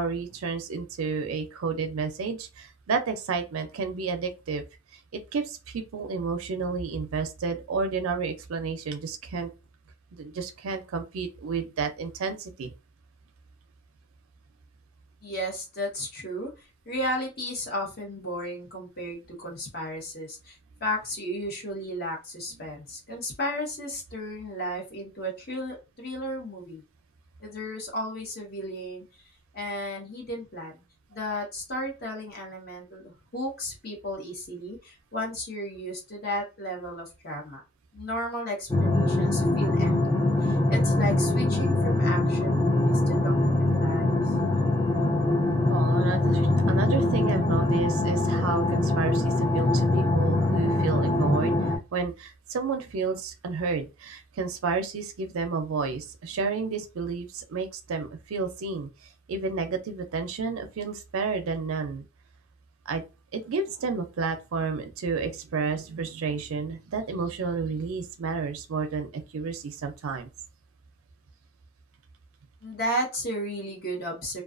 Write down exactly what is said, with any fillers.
turns into a coded message, that excitement can be addictive. It keeps people emotionally invested. Ordinary explanation just can't just can't compete with that intensity. Yes, that's true. Reality is often boring compared to conspiracies. Facts usually lack suspense. Conspiracies turn life into a thrill- thriller movie. There's always a villain and hidden plan. That storytelling element hooks people easily once you're used to that level of drama. Normal explanations feel empty. It's like switching from action movies to documentaries. Well, another, another thing I've noticed is how conspiracies appeal to people who feel ignored. When someone feels unheard, conspiracies give them a voice. Sharing these beliefs makes them feel seen. Even negative attention feels better than none. I, it gives them a platform to express frustration. That emotional release matters more than accuracy sometimes. That's a really good observation.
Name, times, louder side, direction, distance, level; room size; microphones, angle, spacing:
voice 1, 0.0-4.6 5.1-9.5 10.1-12.7 45.7-51.6 51.9-58.9 59.3-62.0 62.9-63.0 63.3-70.3, right 4 dB, 80° right, 0.4 m, -31 dB
voice 2, 15.2-26.8 27.4-29.3 29.5-30.8 31.1-37.6 37.9-44.3 72.6-74.4, equal, 45° left, 0.9 m, -34 dB
sound 1, 38.7-51.8, left 2 dB, 15° left, 0.5 m, -23 dB
2.3 x 2.3 x 2.4 m
head